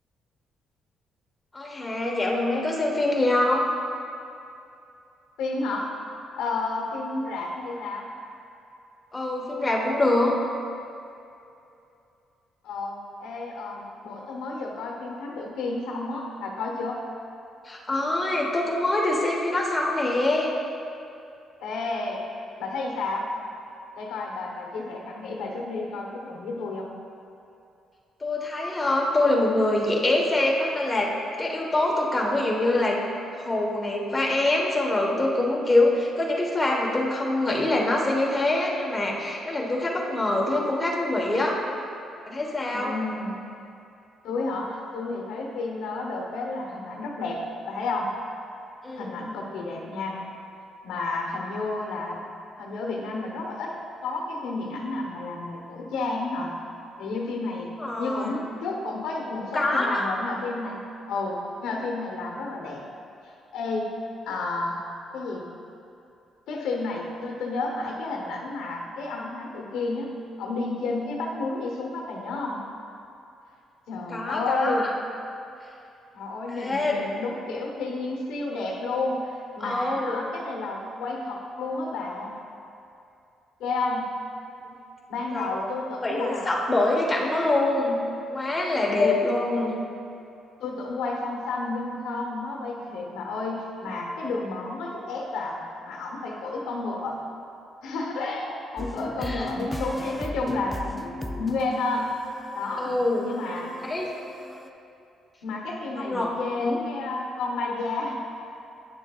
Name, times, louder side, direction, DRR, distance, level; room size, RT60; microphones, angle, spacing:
voice 1, 1.5-3.7 9.1-10.3 17.6-20.5 28.2-31.1 31.4-33.0 33.3-41.6 42.3-43.0 48.8-49.1 57.8-58.3 59.5-60.1 74.1-74.9 76.5-77.0 79.6-80.2 84.6-84.7 85.3-85.5 86.0-88.0 88.3-89.7 99.2-99.5 102.8-103.3 103.8-104.1 106.0-106.8, left 2 dB, 20° left, -2 dB, 1.3 m, -24 dB
voice 2, 5.4-5.9 6.4-8.1 12.6-17.0 21.6-22.2 22.6-23.3 23.9-26.9 42.7-43.4 44.2-48.1 49.0-50.2 50.8-52.2 52.6-53.7 54.0-56.5 57.0-62.8 63.5-63.9 64.3-64.8 65.1-65.5 66.5-70.1 70.4-72.6 73.9-74.9 76.1-82.4 83.6-84.0 85.1-86.5 89.0-89.2 90.6-97.2 97.8-102.1 102.5-103.0 103.2-103.8 105.4-108.2, left 3 dB, 90° left, 0 dB, 1.0 m, -31 dB
sound 1, 98.8-104.7, left 1 dB, 5° left, 0.4 m, -37 dB
9.7 x 7.0 x 2.4 m, 2.7 s
cardioid pair, 90°, 0 cm